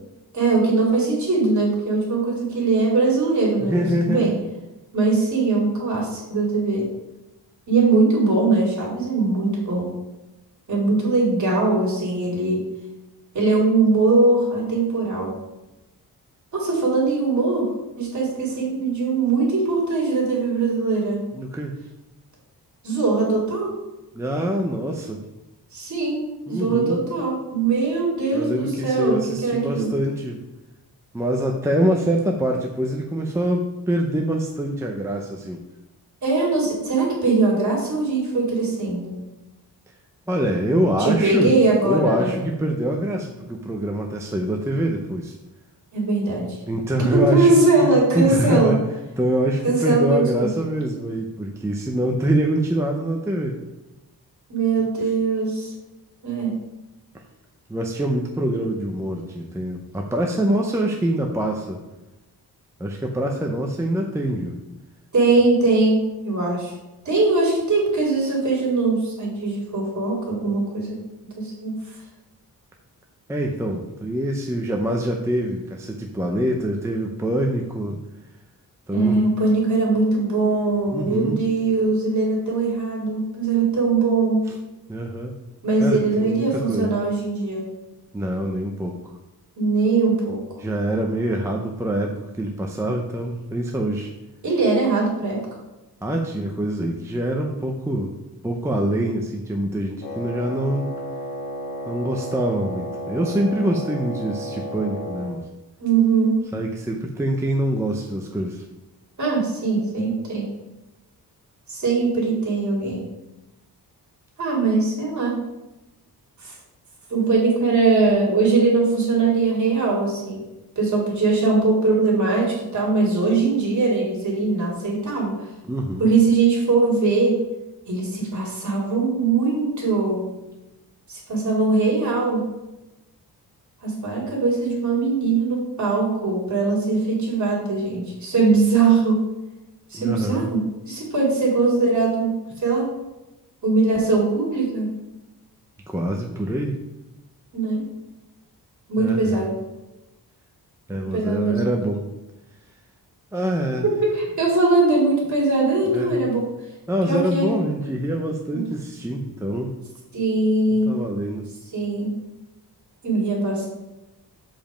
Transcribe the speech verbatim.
É, o que não faz sentido, né? Porque a última coisa que ele é é brasileiro, né? Mas tudo bem. Mas sim, é um clássico da T V. E é muito bom, né? Chaves é muito bom. É muito legal, assim, ele, ele é um humor atemporal. Nossa, falando em humor, a gente tá esquecendo de um muito importante da T V brasileira. O quê? Zorra Total. Ah, nossa. Sim, Zorra Uhum. Total. Meu Eu Deus do lembro que esse eu céu, o que que é assisti aquilo? bastante, mas até uma certa parte. Depois ele começou a perder bastante a graça, assim. É, eu não sei, será que perdeu a graça ou a gente foi crescendo? Olha, eu Te acho, peguei eu agora, acho que né? perdeu a graça, porque o programa até saiu da T V depois. É verdade. Então eu acho, Cancela, cancela. então eu acho que perdeu Cancela, a graça desculpa. mesmo aí, porque senão teria continuado na T V. Meu Deus. É. Mas tinha muito programa de humor, tinha, tem... A Praça é Nossa eu acho que ainda passa. Acho que a Praça é Nossa ainda tem, viu? Tem, tem, eu acho. Tem, eu acho que tem, porque às vezes eu vejo nos sites de fofoca, alguma coisa acontecendo. É, então, tem esse, já, mas já teve Cacete e Planeta, já teve o Pânico, É, então... o Pânico era muito bom. Meu Uhum, Deus, ele era tão errado, mas era tão bom. aham. Mas Cara, ele não tem iria muita coisa. funcionar hoje em dia. Não, nem um pouco. Nem um pouco. Já era meio errado pra época que ele passava, então pensa hoje. Ele era errado pra época. Ah, tinha coisas aí que já era um pouco, pouco além, assim, tinha muita gente que já não, não gostava muito. Eu sempre gostei muito de assistir Pânico, né? Uhum. Mas sabe que sempre tem quem não gosta das coisas. Ah, sim, sempre tem. Sempre tem alguém. Ah, mas sei lá. O Pânico era. Hoje ele não funcionaria real, assim. O pessoal podia achar um pouco problemático e tal, mas hoje em dia, né, ele seria inaceitável. Uhum. Porque se a gente for ver, eles se passavam muito. Se passavam real. Rasparam a cabeça de uma menina no palco pra ela ser efetivada, gente. Isso é bizarro. Isso é Aham. bizarro. Isso pode ser considerado, sei lá, humilhação pública, Quase por aí. né? Muito É, pesado. é, mas Pesado era, era mesmo. bom. Ah, Eu falando é muito pesado, ah, é, não é. era bom. Não, mas Pior era que bom, a é. gente ria bastante assistindo, então tá Sim, valendo. sim. Eu ria bastante.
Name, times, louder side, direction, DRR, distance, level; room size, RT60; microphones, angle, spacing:
voice 1, 0.3-4.3 4.9-6.9 7.7-10.0 10.7-12.7 13.3-15.3 16.5-17.7 18.0-21.2 22.8-23.7 25.7-29.9 36.2-39.2 41.0-42.3 45.9-46.6 47.1-48.7 49.6-50.5 54.5-55.7 56.2-56.6 65.1-66.7 67.0-71.8 78.9-84.4 85.6-87.7 89.6-90.4 94.4-95.4 105.8-106.3 109.2-110.5 111.7-113.1 114.4-115.4 116.4-116.5 117.1-120.5 120.8-125.4 126.0-127.4 127.9-130.3 131.1-132.5 133.8-139.2 139.9-142.3 142.6-142.9 143.6-144.9 147.5-147.8 148.9-149.6 151.1-151.6 153.8-156.5 157.0-157.6 158.5-158.6 160.1-160.9 161.7-162.2 163.0-163.7, right 3 dB, 45° right, -3 dB, 2.8 m, -21 dB
voice 2, 3.6-4.3 21.3-21.8 24.1-25.2 26.5-27.0 28.3-30.4 31.1-35.6 40.3-41.5 41.8-45.4 46.7-48.8 49.2-53.6 57.7-61.8 62.8-64.6 73.3-78.0 78.9-79.2 80.9-81.4 84.5-84.6 84.9-85.4 85.8-86.9 88.1-89.1 90.6-94.1 96.0-98.1 98.4-100.9 101.9-105.4 106.5-108.6 125.6-126.1 139.9-140.5 145.9-146.8 149.0-149.4 150.9-152.0 153.3-153.9 155.9-156.3 156.9-159.8 160.7-161.5, right 1 dB, 5° right, 1 dB, 0.6 m, -25 dB
Wind instrument woodwind instrument, 100.0-105.4, equal, 65° left, 1.2 m, -32 dB
7.3 x 5.1 x 5.1 m, 1.0 s
wide cardioid pair, 165°, 39 cm